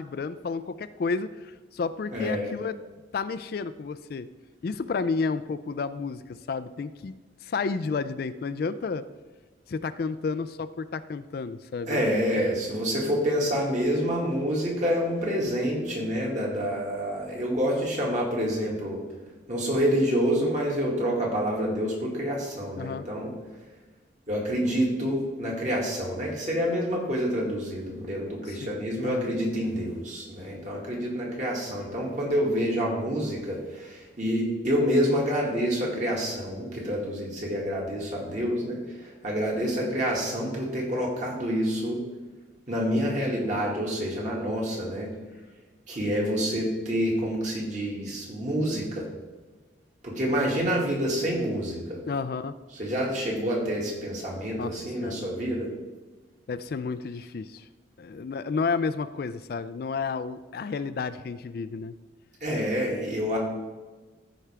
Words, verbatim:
vibrando, falando qualquer coisa, só porque é. aquilo é, tá mexendo com você. Isso pra mim é um pouco da música, sabe? Tem que sair de lá de dentro. Não adianta você tá cantando só por estar tá cantando, sabe? É, se você for pensar mesmo, a música é um presente, né? Da, da... Eu gosto de chamar, por exemplo, não sou religioso, mas eu troco a palavra Deus por criação, né? Uhum. Então, eu acredito na criação, né? Que seria a mesma coisa traduzido dentro do cristianismo, eu acredito em Deus, né? Então, eu acredito na criação. Então, quando eu vejo a música, e eu mesmo agradeço a criação, que traduzido seria agradeço a Deus, né? Agradeço a criação por ter colocado isso na minha realidade, ou seja, na nossa, né? Que é você ter, como que se diz, música. Porque imagina a vida sem música. Uhum. Você já chegou até esse pensamento Nossa, assim na sua vida? Deve ser muito difícil. Não é a mesma coisa, sabe? Não é a, a realidade que a gente vive, né? É, eu...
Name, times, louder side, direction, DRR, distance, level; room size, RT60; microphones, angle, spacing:
voice 1, 0.0-2.7 3.1-4.3 4.6-7.1 7.4-9.0 9.7-12.0 22.8-23.0 28.4-28.7 29.0-29.2 52.1-52.5 54.6-55.3 56.5-57.7 58.0-61.9, left 4 dB, 50° left, 12 dB, 0.3 m, -31 dB
voice 2, 2.1-2.5 11.9-19.0 19.5-23.3 24.3-42.0 42.7-45.1 45.9-49.1 50.0-52.0 52.8-55.7 62.4-63.4, equal, 40° right, -3 dB, 2.1 m, -27 dB
14.5 x 4.8 x 3.4 m, 1.3 s
head